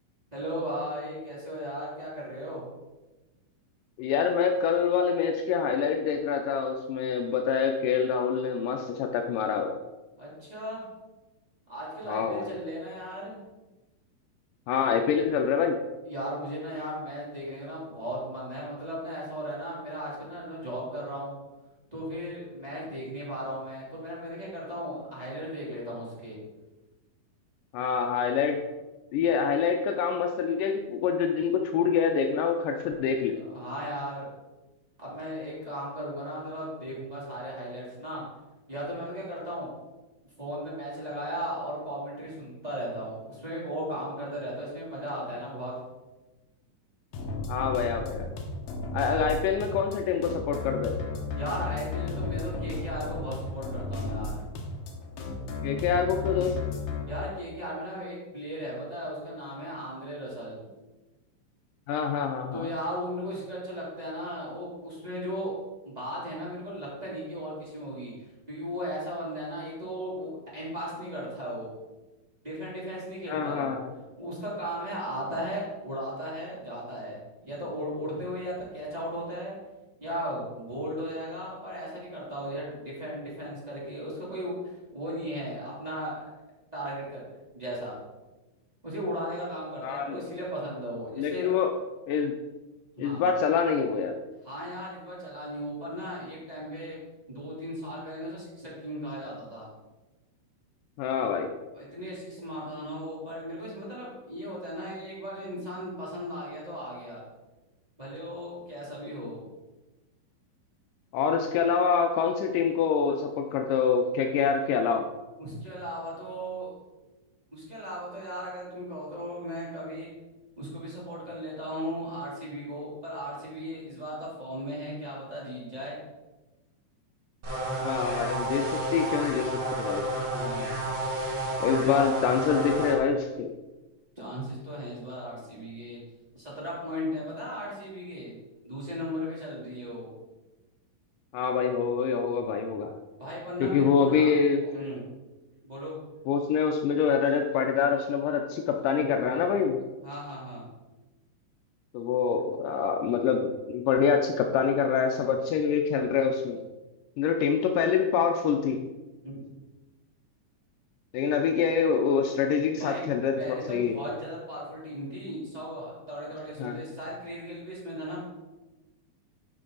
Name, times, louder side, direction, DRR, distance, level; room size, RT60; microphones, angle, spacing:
voice 1, 0.3-2.6 10.2-10.9 11.7-13.4 16.0-21.3 21.9-26.4 33.5-34.3 35.0-38.2 38.7-39.7 40.4-45.7 48.9-49.4 51.4-54.5 57.1-60.6 62.5-65.6 65.8-68.1 68.5-71.7 72.4-73.7 74.2-79.6 80.0-84.6 84.9-86.3 86.7-87.2 87.5-87.9 88.8-91.6 93.0-93.3 94.4-97.0 97.3-99.7 101.7-107.2 108.0-109.5 115.4-116.7 117.5-120.1 120.6-126.0 130.3-130.8 134.2-136.0 136.3-138.3 138.6-140.1 143.2-144.4 144.6-145.0 145.6-146.0 150.0-150.7 159.2-159.4 162.7-163.0 163.4-168.2, equal, 10° right, -7 dB, 2.7 m, -36 dB
voice 2, 4.0-9.7 12.1-12.5 14.7-15.8 27.7-28.6 29.1-33.4 47.5-48.3 48.9-51.0 55.6-56.5 61.9-62.7 73.3-73.9 89.8-90.2 91.2-91.7 92.1-92.3 93.0-94.1 101.0-101.5 111.1-115.0 127.8-128.6 128.9-130.1 131.6-133.5 141.3-142.9 143.6-144.6 146.3-149.8 151.9-156.6 157.2-158.8 161.1-164.0 166.6-166.8, left 6 dB, 80° left, 4 dB, 2.0 m, -26 dB
sound 1, 47.1-57.0, left 3 dB, 65° left, 2.1 m, -34 dB
sound 2, 127.4-132.9, right 1 dB, 45° right, 1.4 m, -31 dB
11.0 x 5.4 x 3.9 m, 1.1 s
omnidirectional pair, 4.3 m